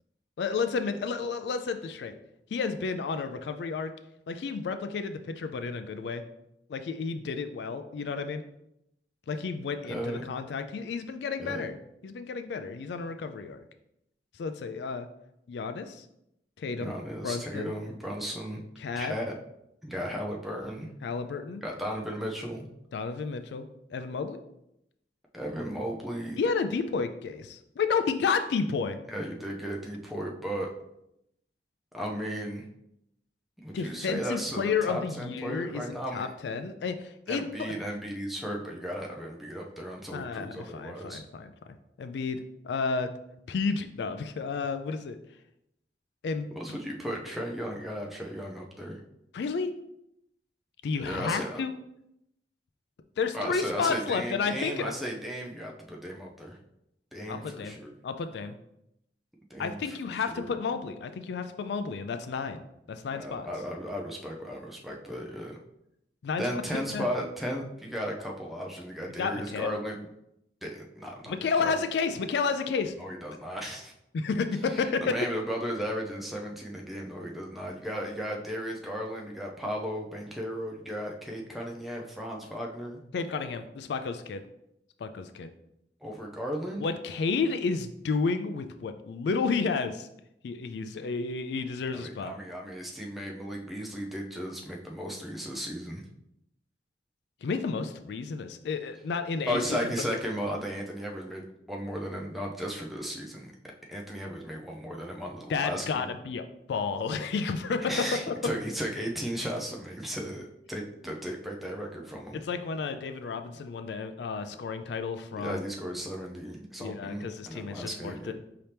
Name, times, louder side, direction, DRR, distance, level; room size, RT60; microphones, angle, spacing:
voice 1, 0.4-2.1 2.5-3.9 4.3-6.2 6.7-8.4 9.3-11.8 12.0-13.6 14.4-15.1 15.5-16.1 16.6-16.9 17.2-17.7 18.8-19.1 21.0-21.6 22.9-24.4 26.4-29.0 33.7-37.7 40.1-41.5 42.0-43.1 43.5-45.2 46.2-46.8 49.3-49.7 50.8-51.8 53.2-54.9 57.3-57.8 58.0-58.5 59.6-62.6 62.9-63.5 66.2-66.4 66.7-67.1 69.2-69.8 71.3-72.9 74.1-75.2 83.1-84.4 85.0-85.5 86.8-90.1 90.4-92.3 97.4-99.9 105.5-108.3 112.3-115.6 116.8-118.3, left 5 dB, 65° left, 9 dB, 0.3 m, -31 dB
voice 2, 9.9-10.2 11.4-11.6 16.8-18.6 19.0-19.3 19.8-20.9 21.6-22.7 25.3-26.4 29.1-30.7 31.9-32.6 33.6-36.3 37.3-41.2 46.6-49.0 51.0-51.6 53.3-56.6 57.1-57.9 59.5-60.5 63.1-65.6 66.4-70.1 70.6-71.8 73.0-73.9 74.7-83.0 86.0-86.8 91.9-96.0 99.5-103.5 103.9-106.1 107.9-112.4 115.3-118.3, equal, ahead, -1 dB, 0.5 m, -35 dB
5.5 x 2.9 x 3.3 m, 0.81 s
head